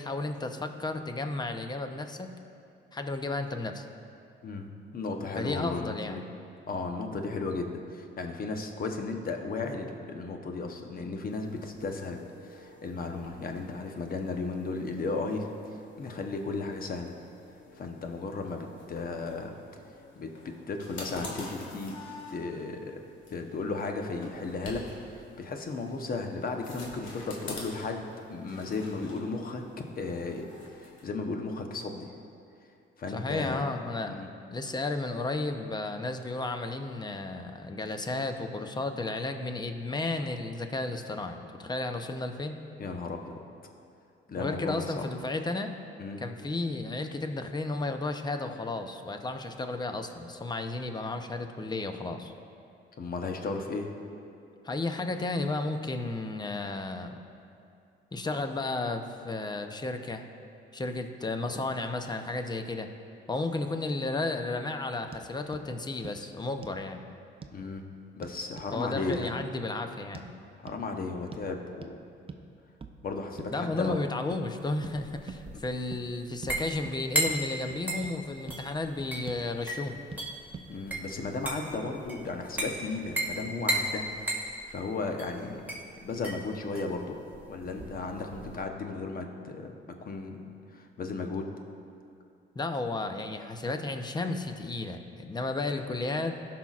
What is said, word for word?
حاول انت تفكر تجمع الاجابه بنفسك لحد ما تجيبها انت بنفسك. مم. نقطة فدي حلوة افضل برضه. يعني. اه النقطة دي حلوة جدا. يعني في ناس كويس ان انت واعي للنقطة دي اصلا، لان في ناس بتستسهل المعلومة. يعني انت عارف مجالنا اليومين دول ال إيه آي مخلي كل حاجة سهلة. فانت مجرد ما بت بت بتدخل مثلا على الشات جي بي تي تقول له حاجة فيحلها لك، بتحس الموضوع سهل. بعد كده ممكن تقدر تروح له لحد ما زي ما بيقولوا مخك آه، زي ما بيقولوا مخك صدي. فانت صحيح. اه انا مم. لسه قاري من قريب، آه، ناس بيقولوا عاملين آه، جلسات وكورسات العلاج من ادمان الذكاء الاصطناعي. انت متخيل يعني وصلنا لفين؟ يا نهار ابيض، لا وغير كده الموضوع ده اصلا في صعب. دفعتي انا كان مم. في عيال كتير داخلين ان هم ياخدوها شهاده وخلاص وهيطلعوا مش هيشتغلوا بيها اصلا، بس هم عايزين يبقى معاهم شهاده كليه وخلاص. امال هيشتغلوا في ايه؟ اي حاجه تاني بقى ممكن، آه، يشتغل بقى في شركه شركه مصانع مثلا، حاجات زي كده. هو ممكن يكون اللي را- رماه على حاسبات هو التنسيقي بس ومجبر يعني. مم. بس حرام هو داخل عليه. يعدي بالعافيه يعني. حرام عليه، هو تعب برضه حاسبات لا، ما حتى دول ما لو. بيتعبوش دول. في ال... في السكاشن بينقلوا من اللي جنبيهم، وفي الامتحانات بيغشوهم. مم. بس ما دام عدى برضه، يعني حاسبات تقيلة، ما دام هو عدى فهو يعني بذل مجهود شوية برضه. ولا انت عندك ممكن تعدي من غير ما ت- ما تكون بذل مجهود؟ لا، هو يعني حاسبات عين شمس تقيلة، انما باقي الكليات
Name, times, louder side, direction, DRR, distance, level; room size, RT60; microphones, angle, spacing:
voice 1, 0.0-2.3 2.9-3.8 5.4-6.2 33.1-34.2 34.5-42.6 44.3-45.7 46.2-52.3 54.6-57.2 58.1-60.3 60.7-62.9 63.3-67.0 68.7-70.3 73.5-80.0 92.6-96.4, left 2 dB, 20° left, 6 dB, 0.7 m, -33 dB
voice 2, 4.4-6.2 6.7-15.5 16.0-17.1 17.8-19.5 20.2-22.0 22.3-23.0 23.3-24.8 25.4-29.6 30.0-30.5 30.7-32.1 33.0-33.7 34.1-34.3 42.8-43.4 44.3-45.1 46.0-46.2 53.0-53.9 67.5-69.4 70.6-72.0 73.0-74.0 80.7-84.1 84.7-85.6 86.0-89.7 90.0-91.5, left 3 dB, 45° left, 4 dB, 0.9 m, -35 dB
sound 1, 11.3-31.0, left 2 dB, 70° left, 1.8 m, -48 dB
sound 2, 65.1-65.3 65.5-65.7 66.0-66.2 66.6-66.8 67.4-67.6 68.2-68.7 69.1-69.3 70.1-70.3 70.7-70.8 71.3-71.5 71.8-72.0 72.3-72.5 72.8-73.0 73.4-73.5 73.8-74.0 74.3-74.4 74.8-75.0 75.3-75.4 75.9-76.0 76.4-76.6 76.8-77.0 77.3-77.4 77.7-78.2 78.5-78.6 79.0-79.4 80.1-80.2 80.5-80.7, right 5 dB, 30° right, 0.5 m, -43 dB
sound 3, 74.7-88.6, right 1 dB, 10° right, 1.8 m, -35 dB
16.5 x 5.8 x 2.5 m, 2.5 s
cardioid pair, 90°, 20 cm